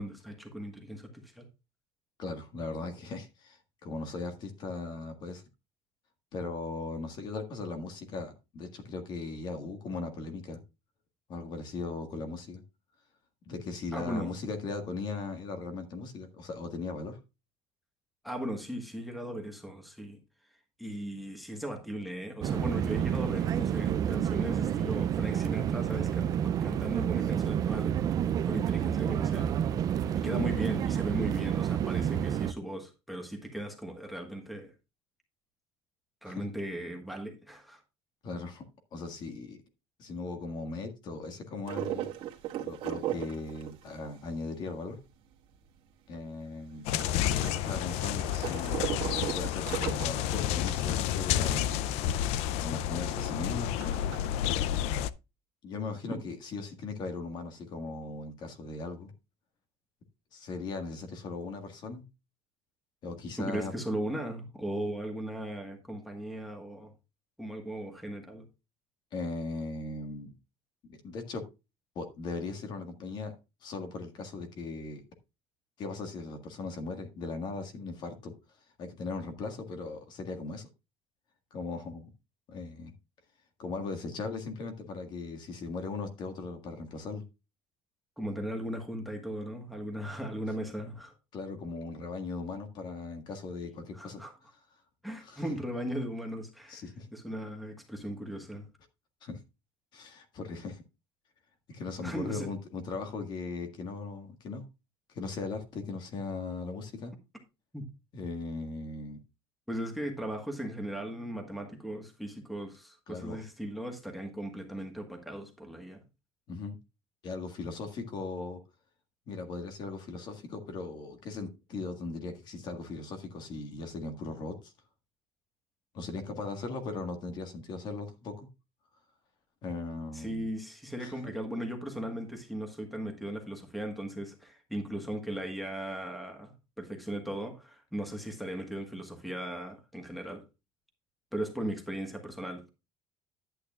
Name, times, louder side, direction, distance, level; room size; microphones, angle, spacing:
voice 1, 0.0-1.5 13.9-14.3 18.2-20.2 20.8-28.0 28.5-29.5 30.2-34.7 36.2-37.8 56.1-56.2 63.4-66.9 67.4-68.4 88.2-91.1 93.9-94.3 95.0-96.8 97.1-98.7 102.0-102.5 107.7-107.8 109.7-116.0 130.1-140.4 141.3-142.6, right 1 dB, ahead, 1.4 m, -37 dB
voice 2, 2.2-5.4 6.3-10.6 11.3-12.6 13.5-17.2 30.2-30.5 36.2-36.4 38.2-38.6 38.9-39.6 40.0-42.1 42.6-45.0 46.1-46.8 47.3-48.8 49.3-52.0 52.6-54.3 55.6-59.1 60.3-62.0 63.0-63.7 69.1-70.3 70.9-71.4 71.9-73.3 73.6-75.0 75.8-78.3 78.8-80.7 81.5-82.0 82.5-82.9 83.6-87.2 91.3-94.2 95.2-95.4 96.7-97.1 99.2-99.4 99.9-100.8 101.7-104.6 105.1-107.1 108.1-109.2 113.1-113.4 116.5-116.8 117.2-118.6 119.3-124.7 125.9-128.5 129.6-130.5 131.0-131.2, left 3 dB, 40° left, 1.7 m, -38 dB
sound 1, 22.4-32.5, right 9 dB, 30° right, 0.5 m, -29 dB
sound 2, 41.7-45.7 46.0-46.1 46.3-51.7 52.1-52.2 52.4-52.5 53.0-54.3, right 12 dB, 50° right, 1.7 m, -37 dB
sound 3, 46.8-55.1, left 11 dB, 65° left, 0.5 m, -30 dB
11.5 x 8.9 x 2.4 m
cardioid pair, 175°, 12 cm